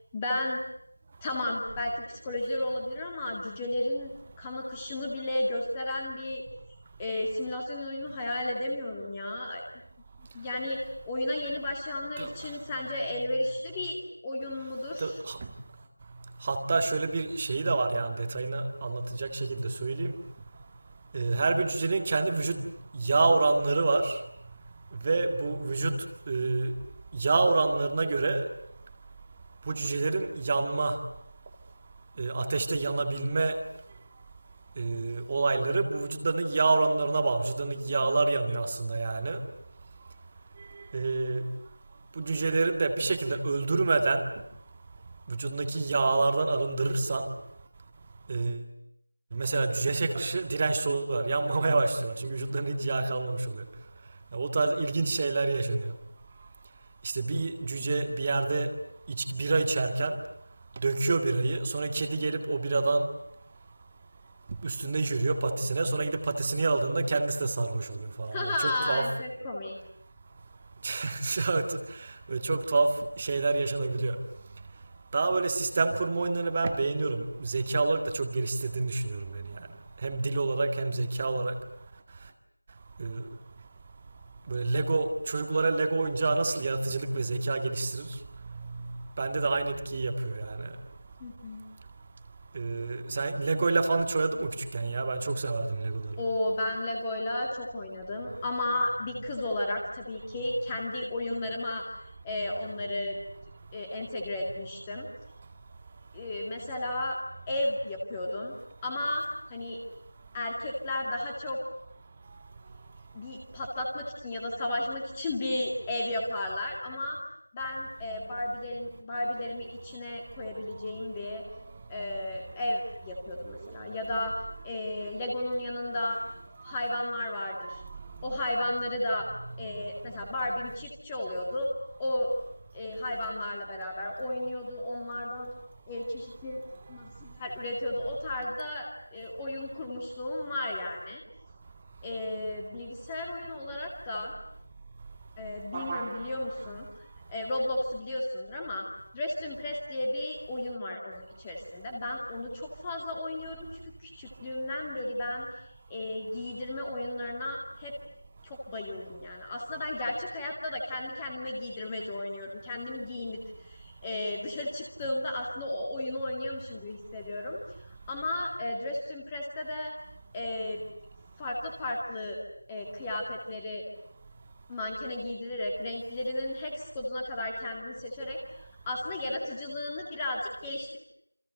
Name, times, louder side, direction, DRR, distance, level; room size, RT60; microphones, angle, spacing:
voice 1, 0.1-0.6 1.2-4.1 4.4-6.4 7.0-9.6 10.3-14.0 14.2-15.1 68.3-69.8 91.2-91.6 96.2-102.0 102.2-103.2 103.7-105.1 106.1-107.2 107.5-108.5 108.8-109.8 110.3-111.6 113.1-117.2 117.5-121.4 121.9-124.3 124.6-126.2 126.6-127.8 128.2-129.3 129.6-131.7 132.0-132.3 132.7-135.5 135.9-136.6 136.9-141.2 142.0-144.3 145.4-146.9 147.3-148.9 149.1-153.7 154.0-155.5 155.9-157.9 158.4-167.6 167.9-169.9 170.3-170.8 171.4-172.4 172.7-173.8 174.7-181.0, left 1 dB, 10° left, 0 dB, 2.1 m, -33 dB
voice 2, 15.0-15.4 16.4-20.2 21.1-22.6 22.9-24.2 25.0-26.0 26.3-26.7 27.1-28.5 29.7-31.0 32.2-33.6 34.8-39.4 40.9-41.5 42.2-44.3 45.3-47.3 48.3-48.6 49.3-53.7 54.3-55.9 57.0-58.7 59.1-60.2 60.8-63.1 64.6-69.1 70.8-74.2 75.1-79.4 80.0-81.6 83.0-83.2 84.5-88.1 88.6-90.7 92.5-96.2 123.7-123.8 127.6-127.8 145.7-146.2, right 3 dB, 15° right, 6 dB, 1.9 m, -28 dB
28.5 x 26.0 x 7.9 m, 0.74 s
figure-of-eight pair, 175°, 0 cm